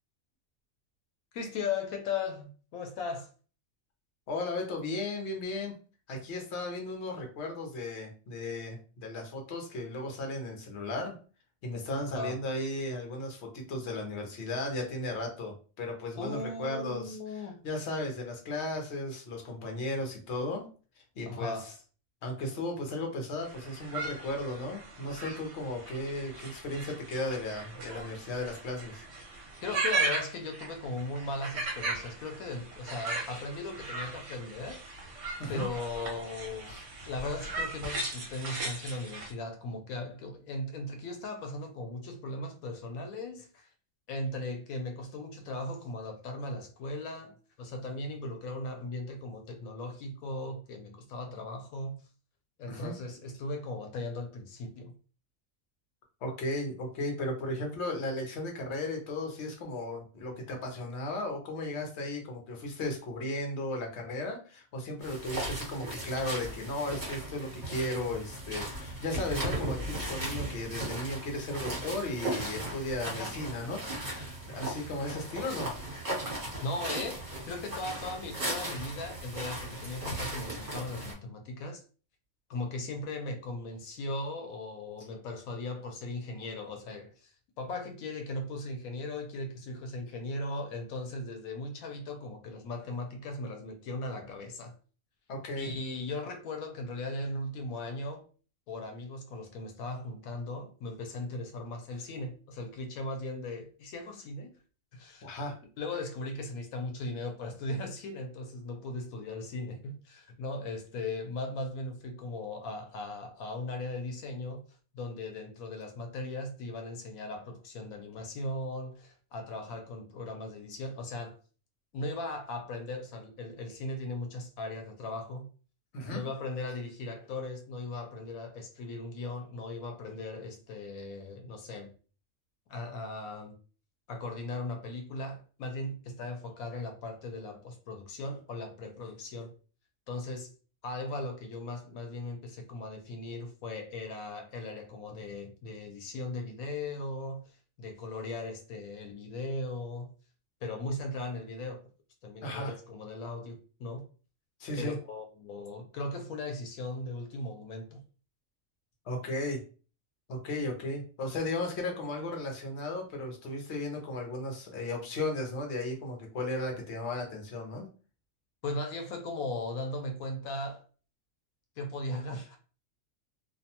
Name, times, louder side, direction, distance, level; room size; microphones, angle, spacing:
voice 1, 1.3-3.3 12.1-12.4 16.2-17.6 21.3-21.7 29.6-34.9 35.5-36.8 37.0-43.7 44.1-52.0 52.6-54.9 73.1-73.3 76.6-81.8 82.5-87.3 87.6-94.7 95.6-98.2 98.7-104.5 104.9-105.3 105.8-114.6 114.9-121.4 121.9-125.5 126.1-131.9 132.7-133.6 134.1-139.5 140.1-140.5 140.8-150.1 150.6-151.9 152.2-154.1 154.8-158.0 168.6-170.8 171.8-172.6, left 2 dB, 90° left, 1.0 m, -38 dB
voice 2, 4.3-5.7 6.1-11.2 11.6-20.7 21.2-21.7 22.2-29.0 35.4-35.7 36.7-36.8 52.7-53.0 56.2-75.7 95.3-95.7 105.2-105.6 125.9-126.2 152.4-152.7 154.6-155.0 159.1-159.6 160.3-167.9, left 2 dB, 60° left, 0.9 m, -35 dB
sound 1, 23.4-39.3, right 3 dB, 60° right, 1.0 m, -37 dB
sound 2, 65.0-81.1, right 1 dB, 30° right, 1.3 m, -37 dB
2.6 x 2.2 x 2.8 m
omnidirectional pair, 1.4 m